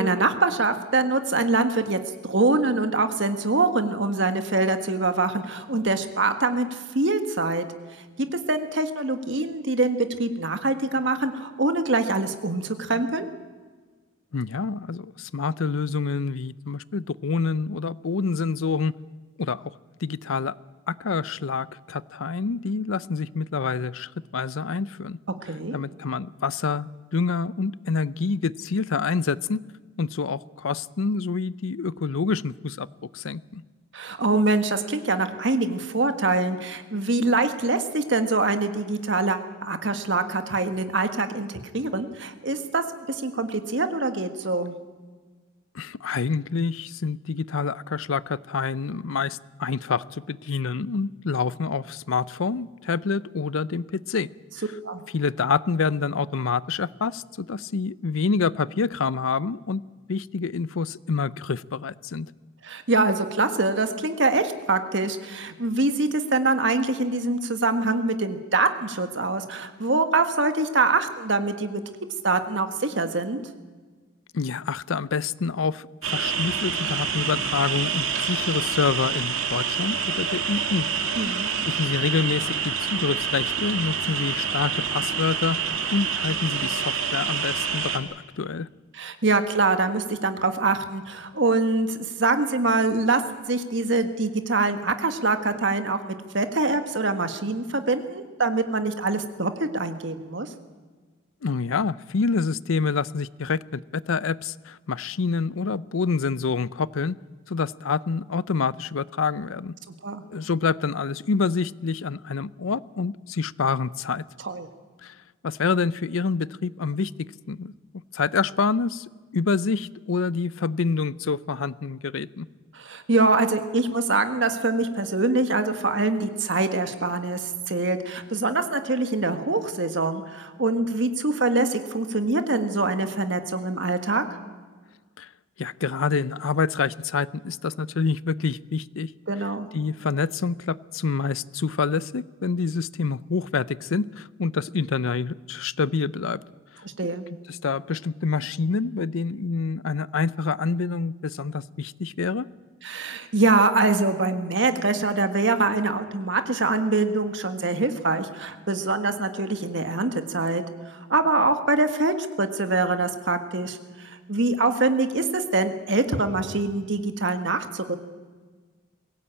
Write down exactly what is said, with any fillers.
In der Nachbarschaft, da nutzt ein Landwirt jetzt Drohnen und auch Sensoren, um seine Felder zu überwachen. Und der spart damit viel Zeit. Gibt es denn Technologien, die den Betrieb nachhaltiger machen, ohne gleich alles umzukrempeln? Ja, also smarte Lösungen wie zum Beispiel Drohnen oder Bodensensoren oder auch digitale Ackerschlagkarteien, die lassen sich mittlerweile schrittweise einführen. Okay. Damit kann man Wasser, Dünger und Energie gezielter einsetzen und so auch Kosten sowie die ökologischen Fußabdruck senken. Oh Mensch, das klingt ja nach einigen Vorteilen. Wie leicht lässt sich denn so eine digitale Ackerschlagkartei in den Alltag integrieren? Ist das ein bisschen kompliziert oder geht so? Eigentlich sind digitale Ackerschlagkarteien meist einfach zu bedienen und laufen auf Smartphone, Tablet oder dem P C. Super. Viele Daten werden dann automatisch erfasst, sodass sie weniger Papierkram haben und wichtige Infos immer griffbereit sind. Ja, also klasse, das klingt ja echt praktisch. Wie sieht es denn dann eigentlich in diesem Zusammenhang mit dem Datenschutz aus? Worauf sollte ich da achten, damit die Betriebsdaten auch sicher sind? Ja, achte am besten auf verschlüsselte Datenübertragung und sichere Server in Deutschland oder der E U. Prüfen Sie regelmäßig die Zugriffsrechte, nutzen Sie starke Passwörter und halten Sie die Software am besten brandaktuell. Ja klar, da müsste ich dann drauf achten. Und sagen Sie mal, lassen sich diese digitalen Ackerschlagkarteien auch mit Wetter-Apps oder Maschinen verbinden, damit man nicht alles doppelt eingeben muss? Oh ja, viele Systeme lassen sich direkt mit Wetter-Apps, Maschinen oder Bodensensoren koppeln, sodass Daten automatisch übertragen werden. Super, So bleibt dann alles übersichtlich an einem Ort und Sie sparen Zeit. toll. Was wäre denn für Ihren Betrieb am wichtigsten? Zeitersparnis, Übersicht oder die Verbindung zu vorhandenen Geräten? Ja, also ich muss sagen, dass für mich persönlich also vor allem die Zeitersparnis zählt, besonders natürlich in der Hochsaison. Und wie zuverlässig funktioniert denn so eine Vernetzung im Alltag? Ja, gerade in arbeitsreichen Zeiten ist das natürlich wirklich wichtig. Genau. Die Vernetzung klappt zumeist zuverlässig, wenn die Systeme hochwertig sind und das Internet stabil bleibt. Verstehe. Gibt es da bestimmte Maschinen, bei denen Ihnen eine einfache Anbindung besonders wichtig wäre? Ja, also beim Mähdrescher, da wäre eine automatische Anbindung schon sehr hilfreich, besonders natürlich in der Erntezeit. Aber auch bei der Feldspritze wäre das praktisch. Wie aufwendig ist es denn, ältere Maschinen digital nachzurüsten?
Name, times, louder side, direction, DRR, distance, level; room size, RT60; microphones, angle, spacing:
voice 1, 0.0-7.6 8.5-13.2 25.4-25.8 33.9-44.7 54.8-55.0 62.6-71.8 72.2-73.4 81.2-81.5 88.9-100.5 110.0-110.2 114.4-114.7 122.7-134.2 139.3-139.7 147.0-147.2 152.8-160.6 160.9-163.8 164.0-168.0, right 3 dB, 65° right, 9 dB, 1.6 m, -24 dB
voice 2, 14.3-18.9 19.4-19.7 20.0-20.5 20.9-25.2 25.7-29.6 30.0-32.9 33.1-33.6 45.7-54.3 55.1-59.8 60.1-62.3 74.3-80.9 81.1-81.3 81.7-88.1 88.4-88.7 101.4-107.1 107.5-109.7 110.3-114.2 115.0-115.1 115.4-117.1 117.5-117.7 118.1-119.1 119.3-122.5 135.2-135.3 135.6-139.1 139.7-146.4 147.5-152.5, left 5 dB, 90° left, 20 dB, 0.6 m, -27 dB
sound 1, 76.0-88.0, right 7 dB, 85° right, 2.2 m, -27 dB
21.5 x 17.0 x 8.8 m, 1.4 s
head